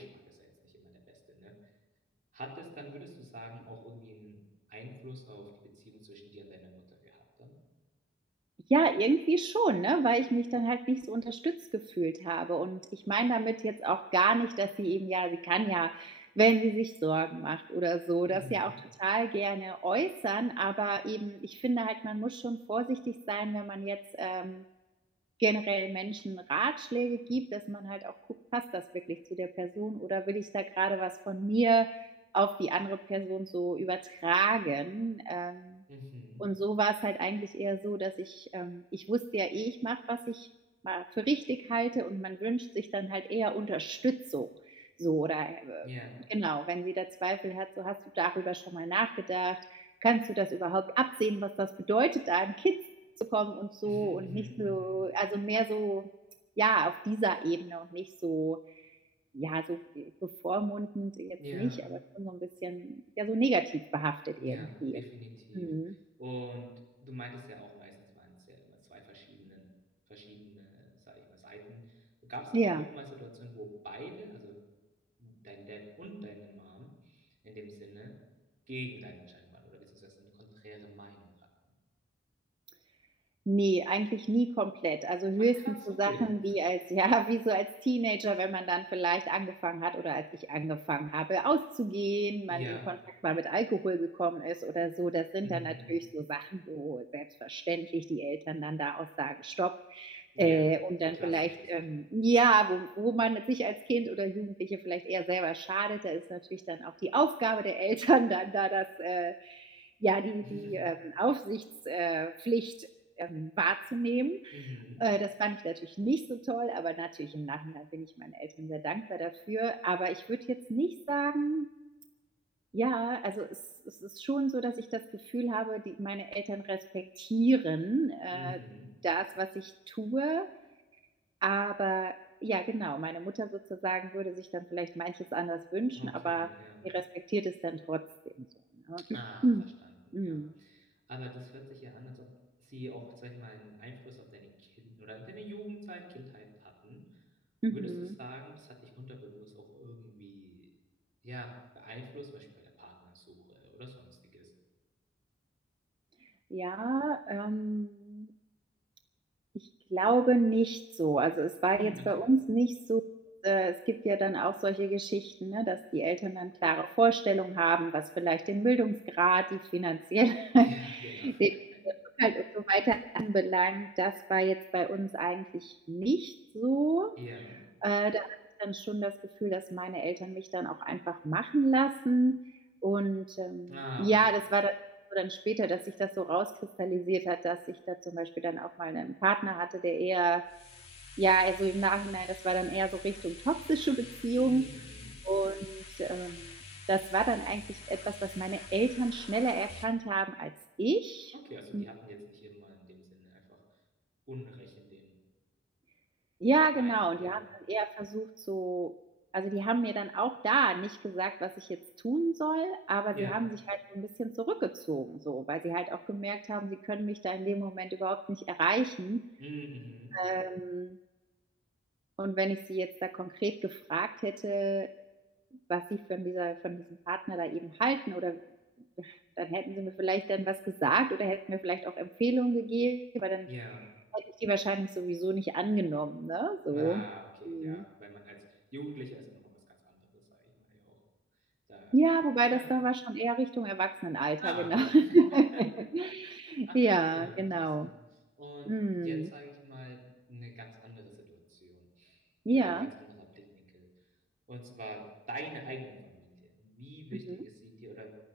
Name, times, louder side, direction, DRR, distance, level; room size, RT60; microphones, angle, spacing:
voice 1, 0.0-1.5 2.3-4.4 4.7-7.5 18.3-18.8 35.9-36.5 45.8-46.2 53.8-55.1 61.4-61.8 64.4-65.7 66.2-66.7 67.0-69.6 70.1-72.0 72.3-74.5 75.2-78.1 78.7-81.5 85.4-86.2 92.5-92.9 95.4-95.9 100.3-100.6 101.1-101.6 101.9-102.0 110.4-110.9 114.5-115.0 128.3-128.9 135.9-136.9 139.0-139.5 139.8-142.3 142.6-147.0 147.7-150.7 151.2-154.5 161.7-162.3 170.5-171.6 177.2-177.6 183.7-184.3 194.3-195.1 201.3-203.6 204.3-205.2 206.7-207.4 213.1-213.4 219.4-220.1 233.5-233.9 236.7-239.6 239.8-240.0 240.3-241.0 241.7-242.0 242.4-242.8 244.4-245.6 246.7-246.8 247.1-248.0 248.4-250.0 250.3-252.2 252.5-253.9 254.5-258.1, equal, 50° right, 0 dB, 3.9 m, -46 dB
voice 2, 8.7-18.7 19.0-24.6 25.4-28.1 28.5-35.8 36.4-40.5 40.8-45.9 46.3-52.8 53.2-56.1 56.6-59.0 59.3-65.0 65.5-65.9 72.5-72.8 83.5-92.9 93.2-112.9 113.2-121.7 122.7-123.5 123.9-128.6 129.0-130.5 131.4-136.5 136.8-138.0 138.9-139.6 140.1-140.5 147.6-147.8 156.5-158.3 159.5-163.0 163.4-171.5 171.8-177.2 177.8-182.5 182.8-183.7 184.0-184.7 185.1-186.5 186.8-190.5 191.2-194.7 195.3-196.5 196.9-200.5 200.8-201.3 201.7-201.8 206.4-208.9 209.3-211.8 212.0-219.2 220.1-221.0 222.2-224.9 225.7-228.4 229.0-233.6 234.1-237.0 237.5-237.8 241.9-247.9 248.7-249.3 252.5-252.9 257.3-257.4, right 3 dB, 25° right, 12 dB, 0.4 m, -30 dB
sound 1, 190.4-199.8, left 3 dB, 35° left, 2.0 m, -48 dB
25.5 x 9.2 x 5.8 m, 1.2 s
head